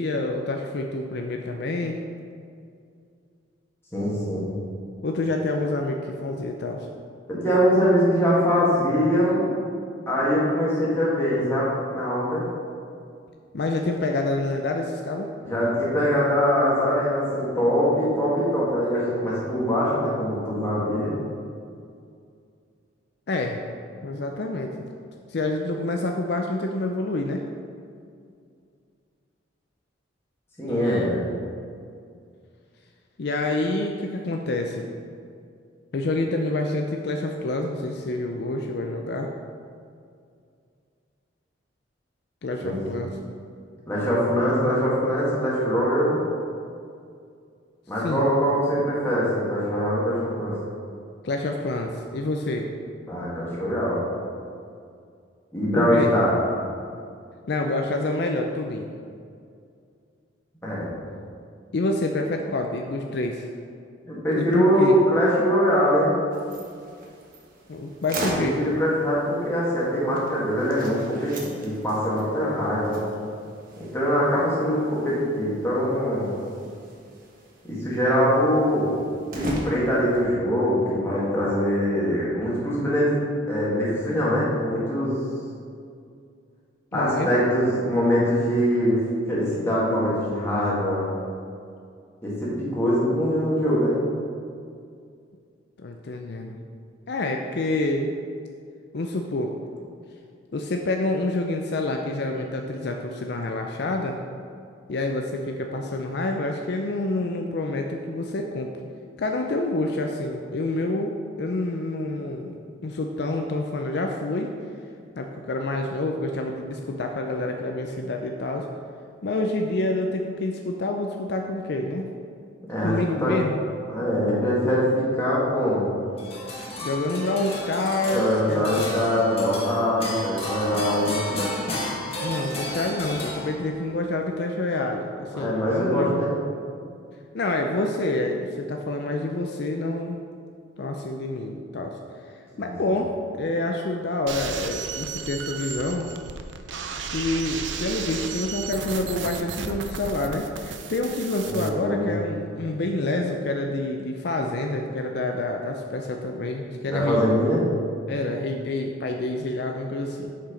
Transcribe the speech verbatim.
o tu acha que foi tu primeiro também? Sim, sim. Ou tu já tem alguns amigos que faziam e tal? Eu tinha alguns amigos que já faziam, aí eu comecei também, sabe? Na onda. Mas já tinha pegado a lendária esses caras? Já tinha pegado as arenas assim, top, top, top. Aí a gente começa por baixo, né? Como tu vai ver. É, exatamente. Se a gente não começar por baixo, não tem como evoluir, né? Sim, é. E aí, o que que acontece? Eu joguei também bastante Clash of Clans, não sei se você jogou, chegou a jogar. Clash of Sim. Clans. Clash of Clans, Clash of Clans, Clash Royale. Mas qual, Sim, qual você prefere, assim? Clash Royale ou Clash of Clans? Clash of Clans. E você? Ah, Clash Royale. E Por Brawl quê? Stars? Não, Brawl Stars é o melhor, tudo bem. É. E você prefere qual de- dos três? Eu E prefiro por quê? o Clash Royale. Vai por quê? Prefiro Clash Royale porque assim, tem mais quebrada, é muito competitivo, passa muita raiva. Então acaba sendo muito competitivo. Então isso gera algo que empreita ali no jogo, que vai trazer múltiplos benefícios, benefícios não, né? Muitos Momento? aspectos, momentos de felicidade, momentos de raiva, esse tipo de coisa com o jogo, né? Tô entendendo. É, porque, vamos supor, você pega um, um joguinho de celular que geralmente é utilizado para você dar uma relaxada, e aí você fica passando raiva, eu acho que ele não, não, não promete que você compre. Cada um tem um gosto, assim. E o meu, eu não, não, não sou tão, tão fã, eu já fui. Na época que eu era mais novo, gostava de disputar com a galera que era da minha cidade e tal. Mas hoje em dia eu tenho que disputar, eu vou disputar com quem, né? É, Comigo tá, mesmo. é, ele prefere ficar com Jogando Brawl Stars. jogando Brawl Stars, Brawl Stars, Não, Brawl Stars não. Eu acabei de dizer que não gostava de Clash Royale. Assim, É, mas eu eu gosto, gosto. né? Não, é você. é, Você tá falando mais de você, não tão assim de mim e tal. Mas bom, é, acho da hora é, você ter essa visão. E pelo visto, se você não quer comer por baixo desse jogo do celular, né? Tem um que lançou agora que é um, um bem leso, que era de, de fazenda, que era da, da, da Supercell também. Acho que era A rei. fazendinha? Era rei Day, pai Day, sei lá, alguma coisa assim.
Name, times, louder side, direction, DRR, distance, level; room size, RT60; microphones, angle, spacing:
voice 1, 0.0-2.0 5.0-6.9 13.5-15.3 23.3-23.6 24.0-24.9 25.3-27.4 30.7-31.2 33.2-34.9 35.9-39.3 42.4-43.1 48.0-48.3 51.2-52.7 55.7-56.1 57.5-58.9 61.7-63.5 64.4-65.0 67.7-68.6 86.9-87.3 95.8-96.6 97.1-98.1 98.9-99.5 100.5-104.2 104.9-108.7 109.2-114.5 115.2-118.7 119.2-122.0 122.8-123.6 126.8-128.8 132.2-136.3 137.3-140.2 140.8-142.0 142.3-143.1 143.4-146.1 147.1-157.2 158.1-160.3, left 2 dB, 60° left, 3 dB, 0.5 m, -27 dB
voice 2, 3.9-4.5 7.3-9.5 10.1-12.4 15.4-21.1 30.6-31.3 42.6-42.8 43.9-46.2 47.9-50.5 53.1-54.0 55.5-56.3 60.6-60.9 64.0-66.2 68.3-71.3 71.6-73.0 73.8-76.3 77.6-78.9 79.3-83.1 83.5-85.2 86.9-89.0 89.3-91.1 92.2-94.0 122.7-123.3 123.9-125.9 128.1-131.2 135.3-136.3 142.5-142.7 151.4-152.1 156.8-157.6, equal, 15° left, -8 dB, 2.0 m, -23 dB
sound 1, 66.3-80.2, right 1 dB, 45° right, 1.2 m, -38 dB
sound 2, 126.2-133.9, left 1 dB, 30° left, 1.3 m, -32 dB
sound 3, 144.3-151.7, right 6 dB, 70° right, 0.5 m, -34 dB
7.4 x 4.7 x 5.1 m, 2.3 s
head